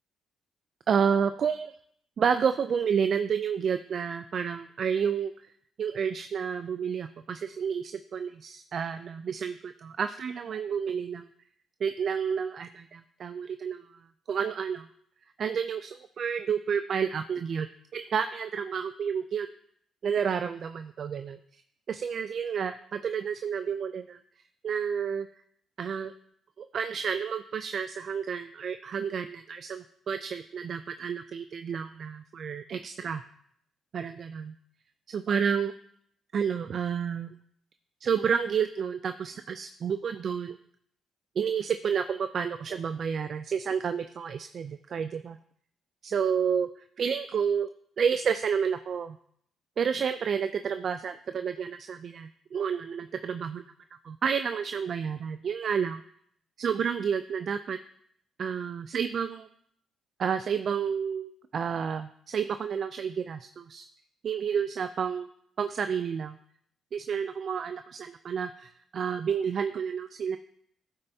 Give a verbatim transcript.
Ah, kung bago ako bumili nandun yung guilt na parang or yung yung urge na bumili ako kasi iniisip ko na is, ah, ano deserve ko 'to. After naman bumili ng ri ng ng ano ng tawag mo rito, ng mga kung ano-ano, andun yung super duper pile up na guilt. Eh, dami ng trabaho ko yung guilt na nararamdaman ko, gano'n. Kasi nga yun nga, katulad ng sinabi mo din na na, ah, ano siya lumagpas siya sa hanggan or hangganan or sa budget na dapat allocated lang na for extra, parang gano'n. So, parang ano, ah, sobrang guilt nun tapos as bukod dun, iniisip ko na kung papaano ko siya babayaran since ang gamit ko nga is credit card, 'di ba? So, feeling ko nai-stress na naman ako. Pero siyempre nagtatrabaho sa katulad nga ng sabi na mo 'no, na nagtatrabaho naman ako, kaya naman siyang bayaran. Yun nga lang, sobrang guilt na dapat, ah, sa ibang, ah, sa ibang, ah, sa iba ko na lang siya iginastos. Hindi dun sa pang pangsarili lang. At least meron akong mga anak kung sana pala, ah, binilhan ko na lang sila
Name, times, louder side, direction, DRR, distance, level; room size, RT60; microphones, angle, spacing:
voice 1, 0.9-1.7 2.2-5.3 5.8-11.3 11.8-13.8 14.3-14.9 15.4-17.7 17.9-19.5 20.0-21.4 21.9-24.2 24.6-25.3 25.8-26.1 26.6-33.2 33.9-34.5 35.1-35.7 36.3-37.3 38.0-40.6 41.4-45.4 46.0-46.7 47.0-47.7 48.0-49.2 49.8-53.6 54.0-56.0 56.6-57.8 58.4-59.5 60.2-63.9 64.2-65.3 65.6-66.4 66.9-70.4, right 7 dB, 55° right, 10 dB, 0.3 m, -30 dB
13.0 x 5.6 x 2.7 m, 0.66 s
cardioid pair, 90°, 0 cm